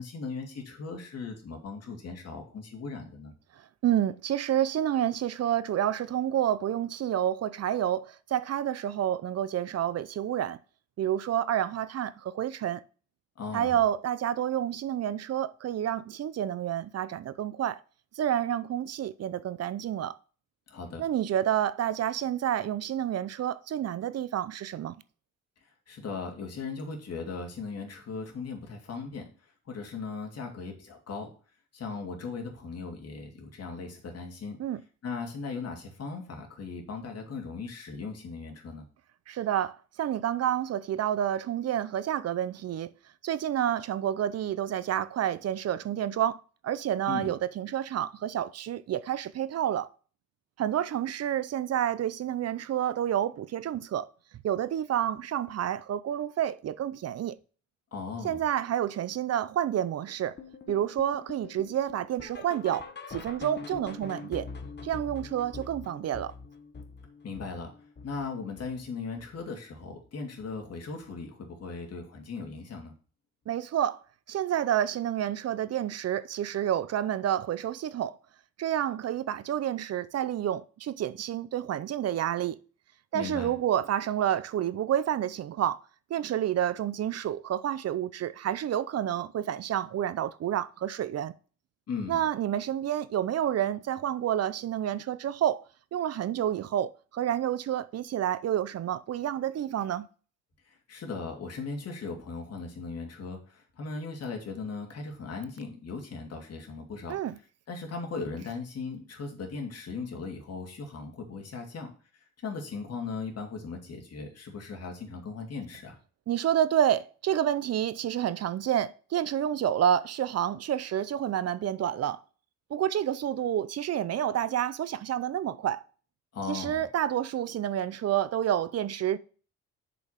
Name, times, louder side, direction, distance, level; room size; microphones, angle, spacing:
voice 1, 0.0-3.3 13.4-13.8 20.7-21.0 25.9-29.3 29.7-31.3 31.7-34.6 35.0-38.8 47.1-47.3 57.9-58.4 67.2-67.7 68.0-72.9 83.1-83.5 91.9-92.2 100.7-107.2 107.7-111.9 112.4-116.0 126.3-126.9, left 4 dB, 55° left, 2.8 m, -38 dB
voice 2, 3.8-10.6 11.0-12.8 13.5-17.8 18.2-20.1 21.0-25.0 34.6-34.8 39.3-42.9 43.2-49.9 50.6-54.1 54.4-57.4 58.2-60.4 60.7-64.5 64.8-66.3 73.5-74.0 74.3-78.2 78.6-82.6 83.1-85.8 86.1-91.3 92.1-95.6 95.9-100.1 107.1-107.4 116.3-122.2 122.7-125.8 126.5-129.2, right 10 dB, 55° right, 0.6 m, -29 dB
sound 1, 60.4-69.5 69.8-70.1 70.4-70.5 71.0-71.1 71.6-71.7, left 4 dB, 35° left, 1.4 m, -44 dB
6.9 x 5.2 x 5.8 m
cardioid pair, 90°, 30 cm